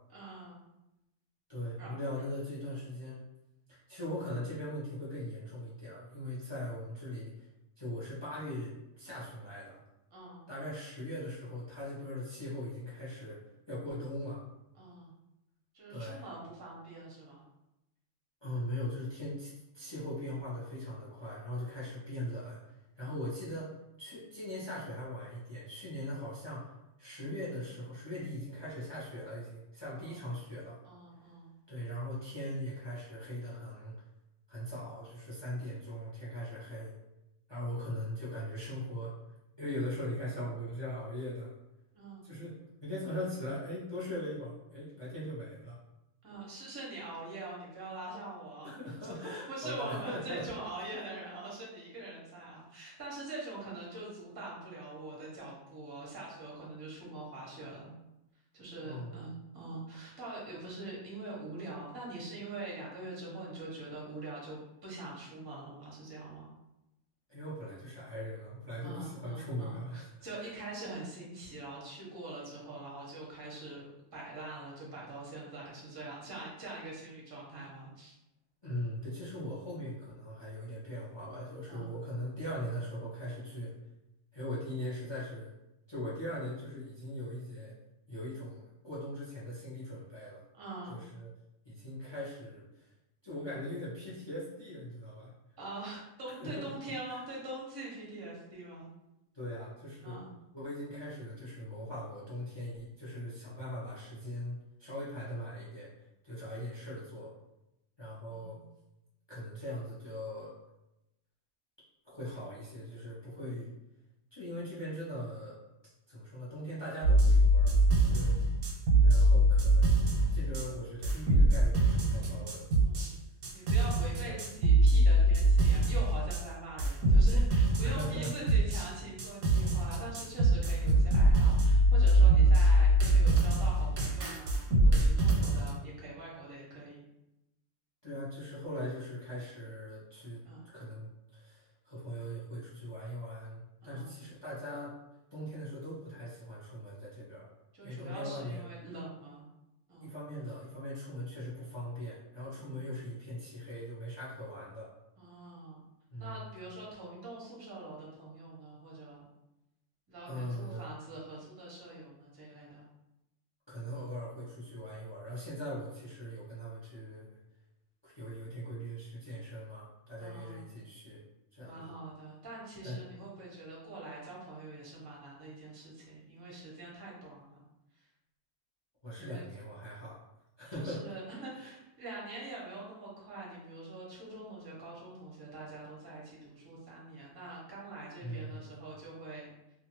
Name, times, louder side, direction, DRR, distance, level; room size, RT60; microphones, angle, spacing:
voice 1, 0.1-0.6 1.8-1.9 10.1-10.4 14.8-15.1 15.7-17.4 23.0-23.2 30.0-30.3 30.8-31.5 41.9-42.2 46.2-57.9 58.5-66.5 68.8-78.1 81.7-81.8 90.6-91.0 95.6-98.9 100.0-100.3 108.3-108.6 112.3-112.4 118.1-118.5 122.8-123.2 123.5-134.6 134.8-137.0 140.4-140.6 143.8-144.2 147.7-149.5 149.9-150.1 152.5-152.8 155.2-155.8 156.2-159.3 160.1-162.8 170.2-170.7 171.6-177.6 179.2-179.5 180.8-189.5, right 2 dB, 25° right, -4 dB, 0.6 m, -44 dB
voice 2, 1.5-3.2 3.7-7.5 7.8-9.8 10.5-13.4 13.7-14.4 15.9-16.2 18.4-23.7 24.0-26.7 27.0-30.8 31.7-33.9 34.5-36.9 37.5-39.1 39.6-41.5 42.2-45.8 48.6-50.4 58.8-59.2 67.3-70.1 70.4-70.5 78.6-83.7 84.3-85.5 85.9-87.7 88.1-90.4 90.9-91.3 91.7-92.9 93.2-95.3 96.2-96.7 97.1-97.2 99.3-100.2 100.5-105.9 106.2-107.3 108.0-108.6 109.3-110.5 112.0-113.7 114.3-115.6 116.1-118.3 119.0-122.6 124.2-124.4 127.8-128.5 138.0-140.4 140.7-144.9 145.3-147.5 147.8-148.6 150.0-154.9 156.1-156.5 160.2-160.9 163.7-167.3 168.0-171.2 171.5-171.9 172.8-173.0 179.0-180.2 180.6-181.0 181.5-181.7 188.2-188.7, equal, 40° left, -8 dB, 0.4 m, -40 dB
sound 1, 117.0-120.7 121.0-123.1 123.4-126.5 126.8-128.9 129.2-135.7, right 1 dB, 90° right, 1.1 m, -24 dB
2.5 x 2.4 x 2.9 m, 0.91 s
omnidirectional pair, 1.4 m